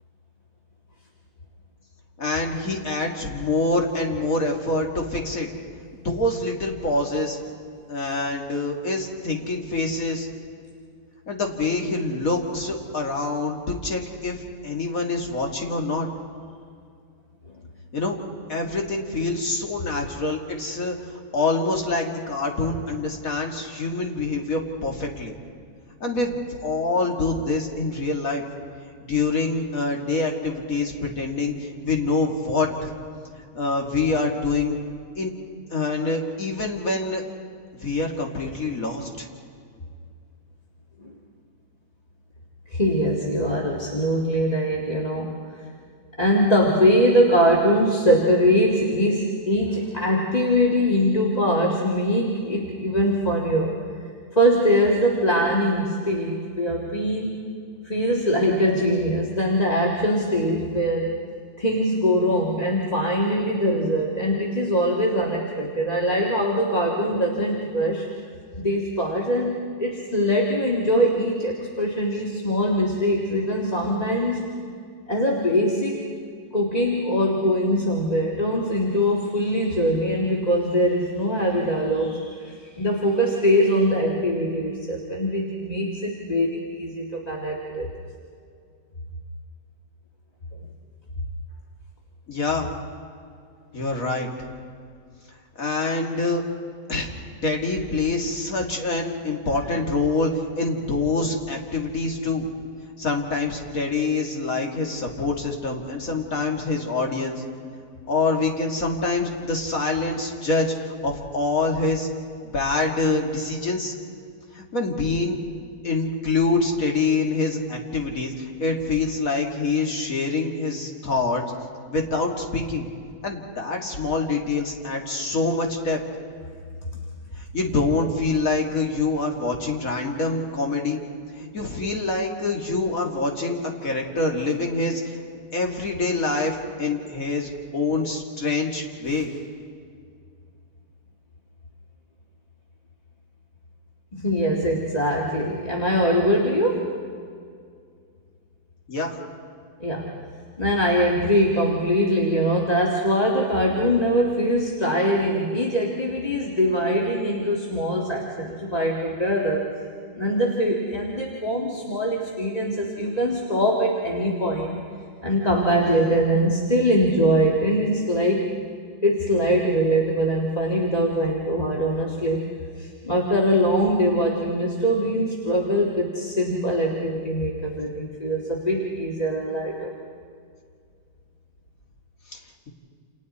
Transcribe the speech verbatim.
And he adds more and more effort to fix it. Those little pauses and uh, his thinking faces and the way he looks around to check if anyone is watching or not. You know, everything feels so natural. It's uh, almost like the cartoon understands human behavior perfectly. And we all do this in real life during uh, day activities, pretending we know what uh, we are doing in, and uh, even when we are completely lost. Yes, you are absolutely right, you know. And the way the cartoon separates each, each activity into parts make it even funnier. First, there's the planning stage where Pete feels like a genius, then the action stage where things go wrong, and finally the result, and which is always unexpected. I like how the cartoon doesn't rush these parts and it's let you enjoy each expression, each small mistakes, even sometimes as a basic cooking or going somewhere turns into a fully journey. And because there is no heavy dialogues, the focus stays on the activity itself, and which makes it very easy to connect with. Yeah, you're right. And uh, Teddy plays such an important role in those activities too. Sometimes Teddy is like his support system, and sometimes his audience, or we can sometimes the silent judge of all his bad uh, decisions. When Bean includes Teddy in his activities, it feels like he is sharing his thoughts without speaking. And that small details add so much depth. You don't feel like uh, you are watching random comedy. You feel like uh, you are watching a character living his everyday life in his own strange way. Yes, exactly. Am I audible to you? Yeah, Yeah, and I agree completely. You know, that's why the cartoon never feels tiring. Each activity is divided into small sections by together, and the fi- and they form small experiences. You can stop at any point and come back later and still enjoy it. And it's like it's light, relatable, and funny without trying too hard. Honestly, after a long day watching mister Bean struggle with simple activity make everything feels a bit easier and lighter.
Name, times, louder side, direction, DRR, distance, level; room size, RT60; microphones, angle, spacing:
voice 1, 2.2-5.5 5.9-7.4 7.9-10.3 11.3-14.4 14.6-16.1 17.9-18.2 18.5-21.0 21.3-25.3 26.0-28.4 29.0-32.9 33.6-34.8 35.2-35.3 35.7-37.2 37.8-39.3 92.3-92.7 93.7-94.3 95.6-96.4 96.9-97.1 97.4-102.5 103.0-107.4 108.1-112.1 112.5-114.0 114.5-115.4 115.8-121.4 121.9-122.9 123.2-126.0 127.4-131.0 131.4-135.1 135.5-139.3 148.9-149.2 182.3-182.4, left 3 dB, 50° left, 1 dB, 2.6 m, -25 dB
voice 2, 42.7-45.3 46.2-53.7 54.3-57.4 57.9-61.1 61.6-68.1 68.6-74.5 75.1-76.0 76.5-87.9 139.1-139.2 144.1-146.9 149.8-150.1 150.6-159.7 160.1-164.8 165.2-168.5 169.0-172.5 172.8-179.9, equal, 25° left, -2 dB, 1.8 m, -22 dB
29.0 x 28.0 x 4.3 m, 2.2 s
omnidirectional pair, 1.8 m